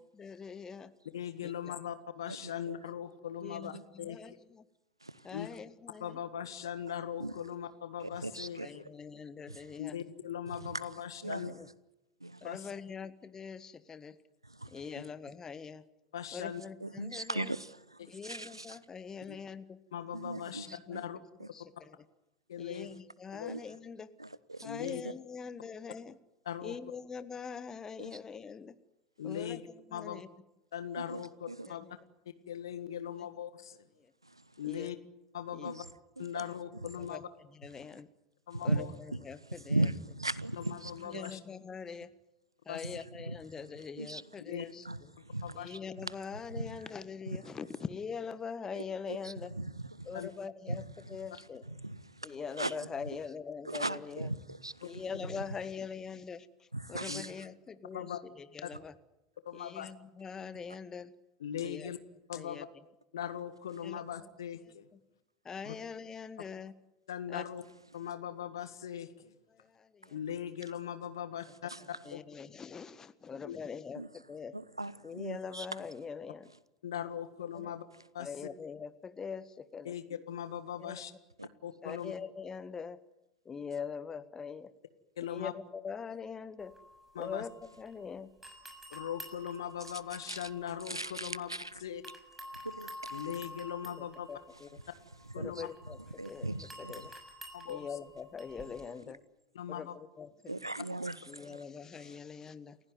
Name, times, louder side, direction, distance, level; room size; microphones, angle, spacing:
voice 1, 0.1-0.9 1.4-1.7 3.4-4.6 5.2-6.2 8.6-10.0 11.5-11.7 12.4-14.2 14.7-15.9 16.3-17.5 18.1-19.8 20.5-21.0 21.5-22.0 22.6-24.1 24.6-26.2 26.6-28.8 29.2-29.6 29.9-30.3 31.7-31.9 33.2-33.3 34.0-34.1 34.6-34.9 35.5-35.7 37.0-38.1 38.6-38.9 39.2-39.9 41.0-42.1 42.6-44.9 45.5-49.5 50.0-51.6 52.2-54.3 54.8-58.9 59.5-61.1 61.6-61.9 62.3-62.7 63.8-64.3 64.6-65.0 65.4-66.7 67.3-67.4 69.5-70.2 72.0-74.6 75.0-76.5 77.5-77.7 78.2-79.9 80.8-81.0 81.8-83.0 83.4-84.7 85.3-86.8 87.2-87.5 87.8-88.3 94.0-94.8 95.3-96.5 96.8-97.1 97.6-99.2 99.7-100.5 101.3-102.8, left 6 dB, 25° left, 1.6 m, -43 dB
voice 2, 1.1-3.7 4.0-4.4 5.3-5.5 6.0-8.6 9.8-11.5 12.4-12.6 14.9-15.0 16.1-16.6 17.4-17.5 18.0-18.1 19.3-19.4 19.9-21.2 22.5-22.9 23.3-23.5 24.6-25.0 26.5-26.8 29.2-29.6 29.9-30.2 30.7-31.9 32.5-33.8 34.6-35.0 35.3-35.8 36.2-37.3 38.5-38.9 40.5-41.4 42.7-42.8 44.5-44.7 45.4-45.7 50.1-50.3 57.1-57.2 57.9-58.2 59.5-59.9 61.4-62.0 62.3-62.7 63.1-64.9 65.6-65.7 67.1-67.6 67.9-69.4 70.1-71.7 72.1-72.2 73.5-73.6 76.8-77.8 78.1-78.3 79.9-81.1 81.6-82.1 85.2-85.5 87.1-87.4 88.9-91.5 91.8-92.0 93.1-94.3 95.3-95.7 97.5-97.9 99.6-100.0, left 9 dB, 70° left, 1.8 m, -40 dB
voice 3, 2.3-2.8 3.7-3.8 5.0-5.3 7.2-7.3 8.0-8.8 9.5-9.6 10.6-10.8 11.2-11.5 12.2-12.5 14.4-14.8 16.8-18.8 20.1-21.0 21.4-21.5 23.5-23.6 24.2-24.7 25.0-25.1 28.0-28.2 31.0-31.7 34.2-34.6 35.6-35.9 36.2-36.4 36.8-36.9 38.5-38.8 39.1-39.2 39.6-41.2 42.8-43.4 44.0-44.2 44.8-45.8 46.0-46.1 46.5-46.8 47.3-47.4 49.1-50.2 50.7-50.8 51.7-52.9 53.7-55.0 56.7-57.3 70.0-70.1 71.7-71.8 74.0-74.1 74.5-75.7 81.4-81.5 90.3-90.5 90.8-91.8 92.5-93.3 95.4-95.5 96.2-97.0 100.5-101.6, right 2 dB, 90° right, 0.8 m, -38 dB
sound 1, 86.6-88.1 88.4-91.6 92.0-98.8, left 1 dB, 10° right, 6.6 m, -50 dB
29.5 x 16.0 x 9.6 m
figure-of-eight pair, 75°, 2 cm